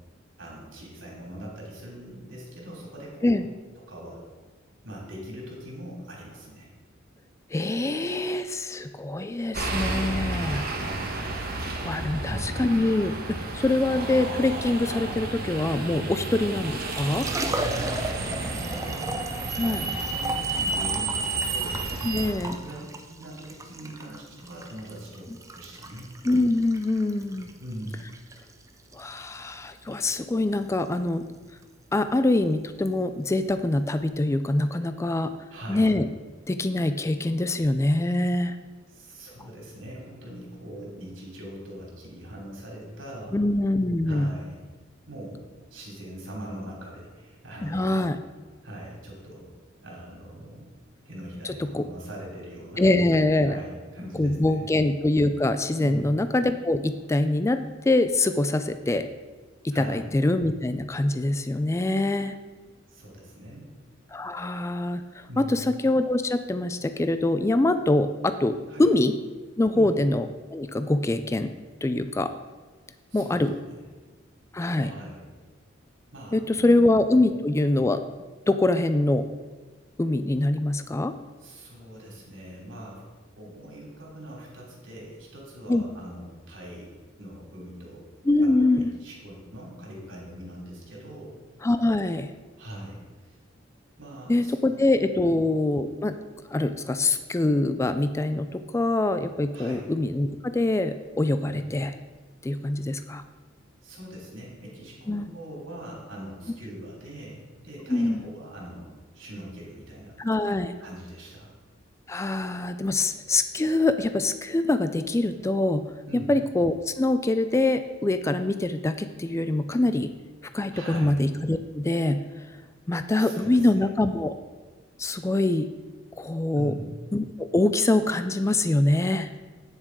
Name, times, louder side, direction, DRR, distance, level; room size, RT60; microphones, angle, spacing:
voice 1, 0.4-3.3 3.9-4.2 4.8-6.7 12.3-12.5 16.3-16.5 18.0-21.8 22.1-26.1 27.6-28.0 35.5-35.9 38.9-43.4 44.1-44.6 45.1-45.4 45.7-47.9 48.6-49.5 49.8-50.7 51.0-52.8 53.4-54.7 55.8-56.1 59.7-60.0 62.9-63.7 65.3-65.6 68.7-68.9 69.7-69.9 73.1-73.8 74.7-75.2 76.1-76.8 77.1-77.2 81.4-83.0 83.4-86.9 87.2-88.0 88.6-91.4 92.6-93.4 94.0-94.8 95.2-95.4 99.5-99.8 101.4-101.6 103.8-107.4 107.6-110.2 110.8-111.5 116.1-116.3 120.7-121.1 123.2-123.9 126.5-126.9, right 1 dB, 70° right, -3 dB, 3.2 m, -41 dB
voice 2, 7.5-10.7 11.8-17.3 19.6-19.9 22.0-22.6 26.2-27.5 28.9-31.3 31.9-35.3 35.7-36.1 36.5-38.6 43.3-44.3 47.6-48.2 51.4-51.9 52.8-53.6 54.1-59.1 59.6-62.4 64.1-69.1 69.6-71.5 71.8-72.3 73.1-73.6 74.5-74.9 76.3-78.0 78.5-79.2 80.0-81.1 85.7-85.8 88.3-88.9 91.6-92.3 94.3-96.2 96.5-98.5 98.7-101.9 102.4-103.2 105.1-105.3 107.9-108.2 110.2-110.7 112.1-115.8 116.3-120.1 120.5-122.2 122.9-124.3 125.0-125.7 126.2-126.7 127.1-129.3, left 2 dB, 15° left, 10 dB, 0.3 m, -24 dB
sound 1, 9.5-22.3, right 2 dB, 50° right, 1.2 m, -31 dB
Liquid, 16.9-34.1, right 1 dB, 15° right, 0.7 m, -37 dB
9.0 x 7.3 x 4.7 m, 1.3 s
head